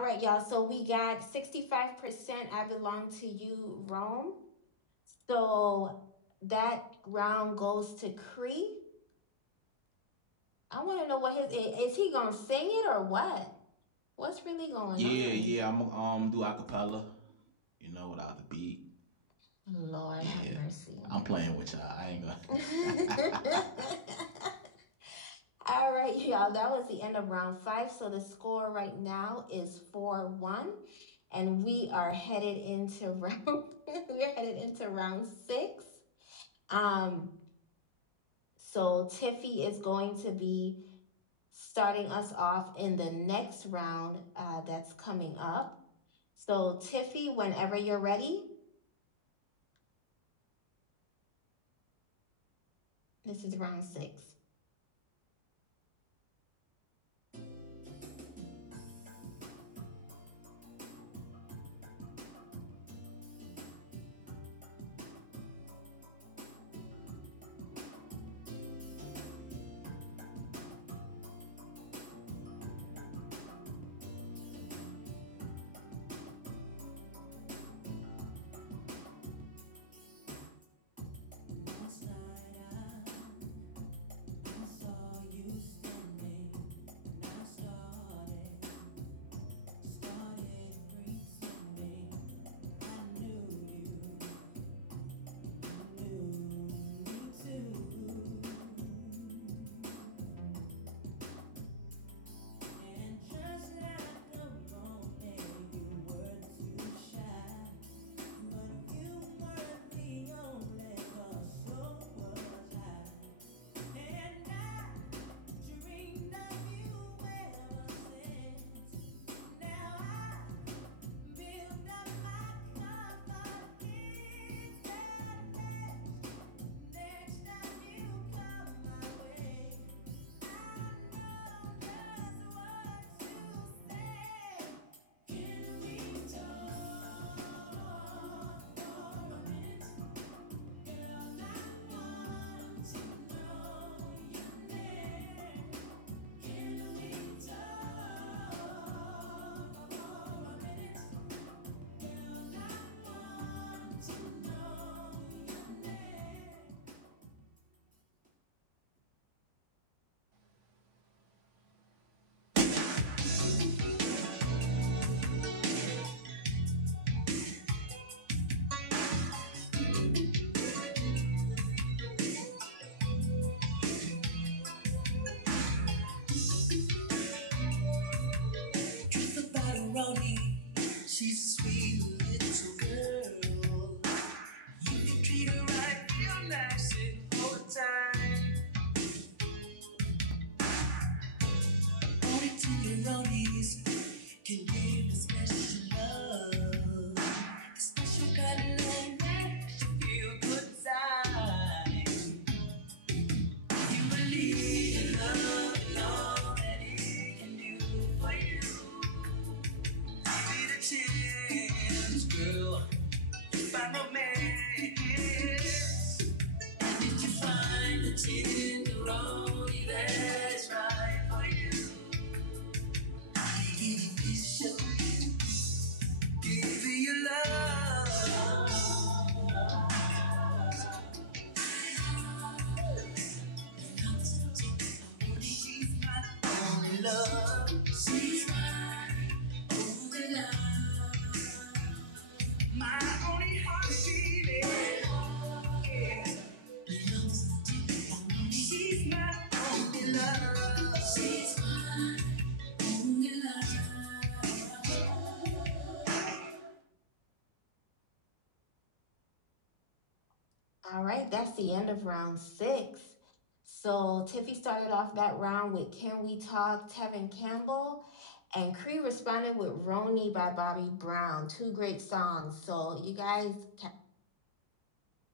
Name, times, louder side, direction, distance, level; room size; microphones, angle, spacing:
voice 1, 0.0-4.3 5.3-5.9 6.4-8.7 10.7-13.5 14.2-15.5 19.7-21.1 22.5-24.6 25.0-25.4 25.6-35.7 36.3-36.4 36.7-37.3 38.6-40.8 41.6-45.7 46.5-48.4 53.2-54.1 260.8-263.1 263.7-273.9, left 4 dB, 30° left, 0.8 m, -34 dB
voice 2, 15.0-17.1 17.8-18.7 20.2-20.6 21.1-22.4 22.8-23.2 23.5-23.6 162.5-256.7, right 2 dB, 45° right, 1.3 m, -33 dB
voice 3, 57.3-158.0, right 1 dB, 5° right, 3.0 m, -44 dB
17.5 x 6.0 x 2.9 m
omnidirectional pair, 2.0 m